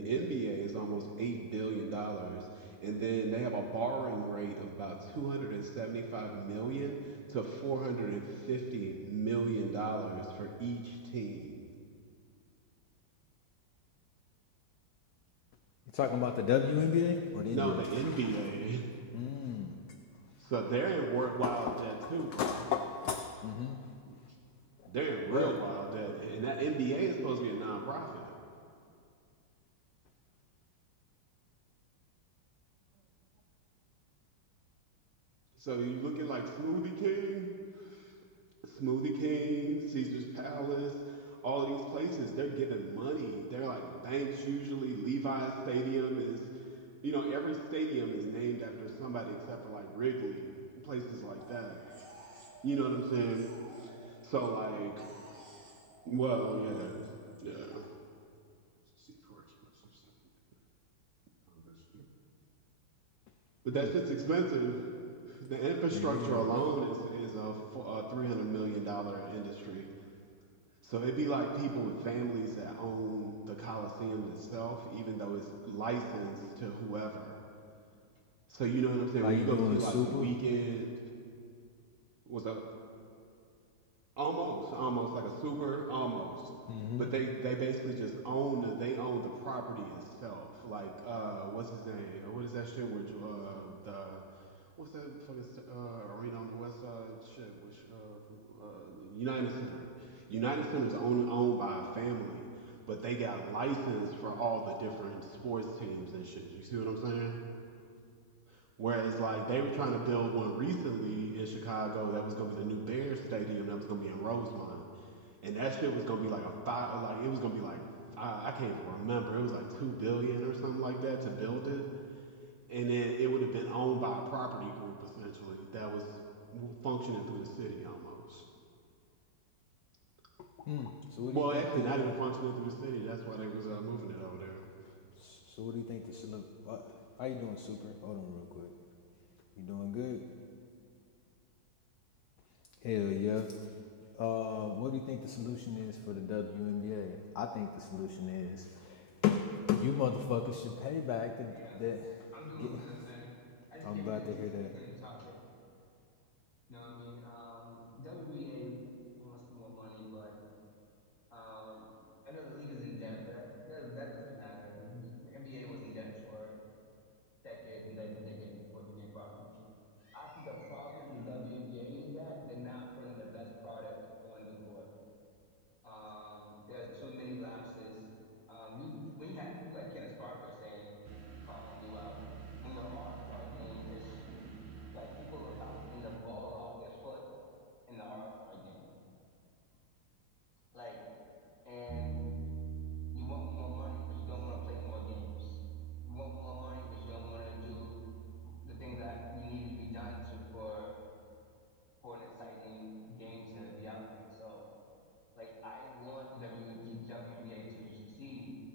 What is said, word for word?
The N B A is almost eight billion dollars, and then they have a borrowing rate of about two hundred seventy-five million dollars to four hundred fifty million dollars for each team. You talking about the W N B A? Or the no, N B A? The N B A. Mm. So they're in work wild debt too. Mm-hmm. They're in real wild debt, and that N B A is supposed to be a nonprofit. So you look at like Smoothie King, Smoothie King, Caesar's Palace, all of these places, they're giving money. They're like banks usually. Levi's Stadium is, you know, every stadium is named after somebody except for like Wrigley, places like that. You know what I'm saying? So like, well, yeah, yeah. But that shit's expensive. The infrastructure alone is, is a, a three hundred million dollars industry. So it'd be like people with families that own the Coliseum itself, even though it's licensed to whoever. So you know what I'm saying? When you go to like the weekend, what's up? Almost, almost like a super, almost. Mm-hmm. But they, they basically just own the, they own the property itself. Like, uh, what's his name? What is that shit where, uh, the, what's that fucking uh, arena on the west side? Shit, which, uh, uh, United Center. United Center is owned, owned by a family, but they got licensed for all the different sports teams and shit. You see what I'm saying? Whereas, like, they were trying to build one recently in Chicago that was going to be the new Bears Stadium that was going to be in Rosemont. And that shit was going to be like a five, like, it was going to be like, I, I can't even remember, it was like two billion dollars or something like that to build it. And then it would have been owned by a property group, essentially, that was functioning through the city almost. Hmm. So what well, actually, not even functioning through the city, that's why they was uh, moving it over there. So what do you think the celeb, how you doing, Super? Hold on real quick. You doing good? Hell yeah. Uh, what do you think the solution is for the W N B A? I think the solution is you motherfuckers should pay back the, the yeah. I'm glad to hear that. No, I mean, um, W N B A wants more money, but um, I know the league is in debt, but that, that doesn't matter. The N B A was in debt for decades and decades and decades before the game problem. I think the problem with the W N B A is that they're not putting the best product on the court. Um, there are too many lapses. Um, we, we had people like Kenneth Parker saying, talking about when the all-star game is like people are bouncing the ball off their foot in the all-star game. Like, and you want more money, but you don't want to play more games. You want more money, but you don't want to do the things that you need to be done to for for an exciting game to be out there. So, like, I want the W N B A to succeed.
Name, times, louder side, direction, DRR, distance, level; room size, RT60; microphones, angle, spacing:
voice 1, 0.0-11.6 17.5-18.8 20.4-22.6 24.1-24.2 24.9-28.4 35.6-37.5 37.7-38.1 38.6-46.7 47.0-51.8 52.6-55.1 56.0-57.1 57.4-57.9 59.0-59.4 59.7-60.0 61.5-62.1 63.6-64.9 65.3-69.9 70.8-77.4 78.5-80.9 82.3-82.6 84.2-86.5 87.0-94.2 94.8-107.4 108.5-115.1 115.4-117.8 118.2-121.8 122.7-126.2 126.5-128.4 131.3-134.6, right 4 dB, 55° right, 1 dB, 0.9 m, -35 dB
voice 2, 15.9-18.4 19.1-19.8 21.4-21.8 22.0-23.8 24.8-24.9 25.3-25.5 63.7-63.9 65.9-66.5 79.2-80.3 86.7-87.1 130.6-132.1 134.8-138.7 139.6-140.2 142.8-143.7 144.1-152.3 152.6-152.8 153.8-154.7, left 8 dB, 70° left, 6 dB, 1.0 m, -35 dB
sound 1, 51.4-54.7 55.0-57.9, right 2 dB, 30° right, 1.4 m, -55 dB
voice 3, 152.3-153.4 153.7-154.3 154.6-155.4 156.7-160.4 161.3-161.9 162.2-166.6 167.4-169.6 170.0-174.9 175.8-178.1 178.5-180.9 181.4-182.2 182.6-184.3 184.8-187.2 187.9-188.9 190.7-191.0 191.6-192.2 193.1-195.6 196.0-198.0 198.4-200.9 202.0-204.6 205.3-208.6, left 1 dB, 40° left, -7 dB, 3.9 m, -47 dB
Excavator Digging, 181.0-186.2, right 6 dB, 80° right, 2.0 m, -48 dB
Piano, 191.9-199.9, right 9 dB, 15° right, 1.7 m, -43 dB
23.0 x 11.5 x 2.9 m, 2.4 s
omnidirectional pair, 2.1 m